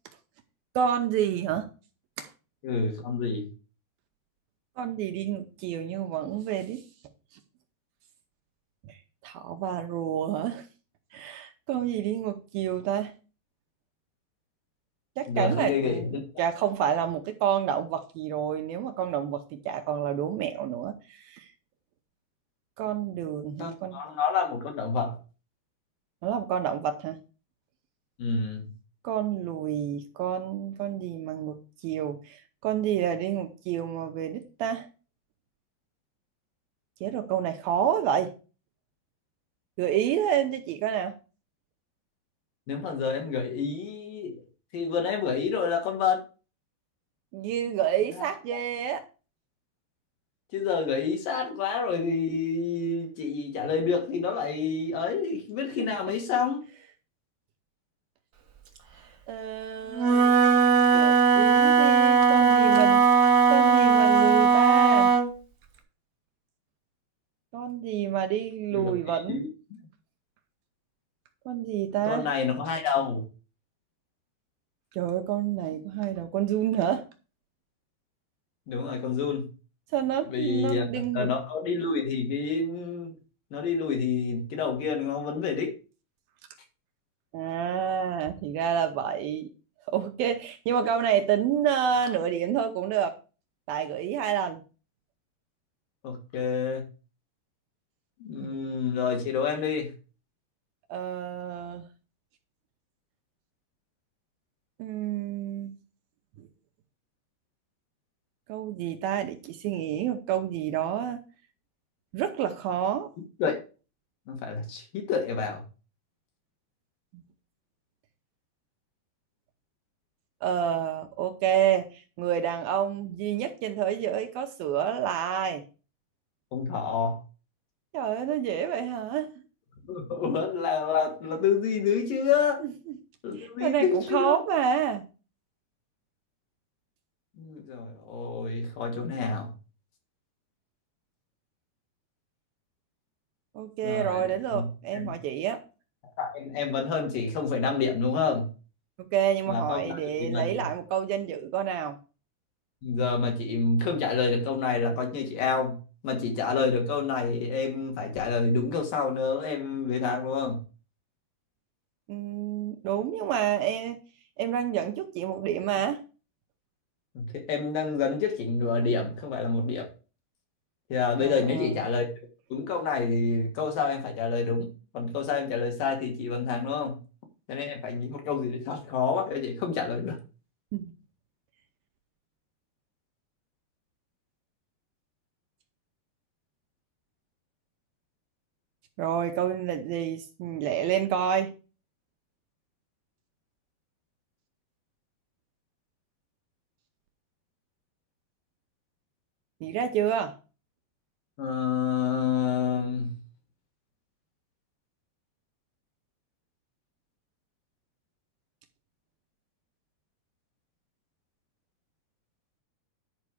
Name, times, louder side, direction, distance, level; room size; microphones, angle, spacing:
voice 1, 0.8-1.7 2.2-2.3 4.8-6.8 8.8-9.0 9.2-10.7 11.1-13.1 15.2-21.5 22.8-24.0 26.2-27.2 29.0-34.9 37.0-38.3 39.8-41.2 47.3-49.0 55.8-55.9 59.3-60.4 60.9-65.2 67.5-69.5 71.5-72.3 74.9-77.0 79.9-81.3 87.3-89.5 89.9-93.2 93.7-94.6 98.4-98.5 100.9-101.8 104.8-105.7 108.5-111.2 112.1-113.1 117.1-117.2 120.4-125.6 127.9-129.3 133.4-135.0 143.6-145.6 149.0-152.0 162.1-164.0 164.4-166.0 171.2-171.8 180.7-180.9 189.0-191.5 199.6-200.3, right 9 dB, 80° right, 2.4 m, -29 dB
voice 2, 2.6-3.5 15.3-16.2 23.6-25.2 28.2-28.7 42.7-44.4 44.7-46.2 48.1-48.2 50.5-56.7 68.7-69.5 72.1-73.2 78.7-79.4 80.3-80.9 81.1-83.1 83.5-85.7 96.0-96.8 98.2-99.9 113.4-113.6 114.3-115.6 126.5-127.2 129.9-132.6 133.2-134.4 137.4-139.5 143.8-144.6 144.9-145.1 146.2-148.5 149.5-150.7 152.8-155.8 156.0-160.6 167.1-169.9 170.9-172.1 172.5-174.7 174.9-177.0 177.5-180.2 201.4-203.1, left 5 dB, 60° left, 3.1 m, -28 dB
Wind instrument woodwind instrument, 59.9-65.3, right 6 dB, 55° right, 1.7 m, -19 dB
11.0 x 5.1 x 4.8 m
omnidirectional pair, 4.7 m